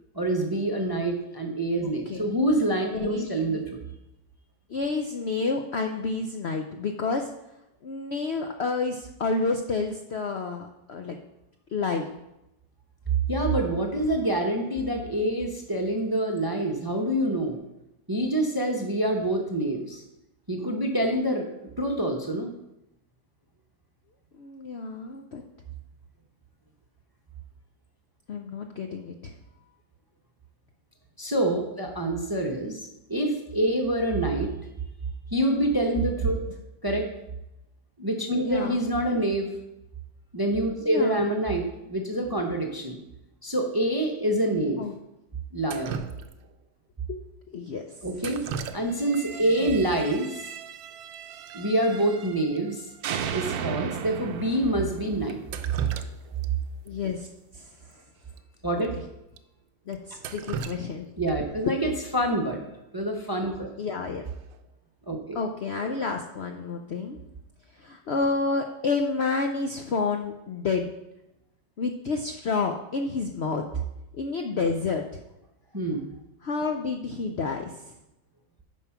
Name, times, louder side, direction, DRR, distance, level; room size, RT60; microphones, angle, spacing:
voice 1, 0.1-3.8 13.3-17.6 18.1-20.0 20.5-21.5 21.8-22.5 31.2-34.5 35.3-36.4 36.8-37.1 38.0-39.5 40.3-43.0 43.4-44.8 45.5-45.9 48.0-48.4 48.7-50.5 51.5-52.9 53.3-55.4 58.6-58.9 61.2-62.6 62.9-63.7 65.1-65.4 75.7-76.1, right 1 dB, 20° right, 2 dB, 0.6 m, -26 dB
voice 2, 1.8-2.3 2.9-3.6 4.7-7.3 7.8-11.2 11.7-12.2 24.4-25.4 28.3-29.4 38.4-38.8 40.8-41.3 44.8-44.9 47.1-47.2 47.5-48.0 48.5-48.6 49.6-49.8 56.9-58.0 59.0-59.1 59.9-61.1 63.8-64.2 65.3-67.2 67.7-70.9 71.8-73.8 74.1-75.2 76.4-77.9, left 4 dB, 80° left, 4 dB, 0.5 m, -30 dB
Drip, 45.6-46.6 48.2-49.2 49.5-49.6 50.6-50.7 50.9-51.2 51.5-51.6 52.0-52.1 52.5-52.6 53.2-53.3 54.0-54.1 55.3-56.5 56.9-57.0 58.3-58.4 58.8-58.9 59.4-59.5 59.9-61.6 63.6-63.9 64.3-64.7, right 6 dB, 90° right, 1.4 m, -37 dB
sound 1, 48.9-52.7 53.0-56.1, right 8 dB, 65° right, 1.0 m, -36 dB
9.3 x 5.5 x 5.9 m, 0.90 s
omnidirectional pair, 2.0 m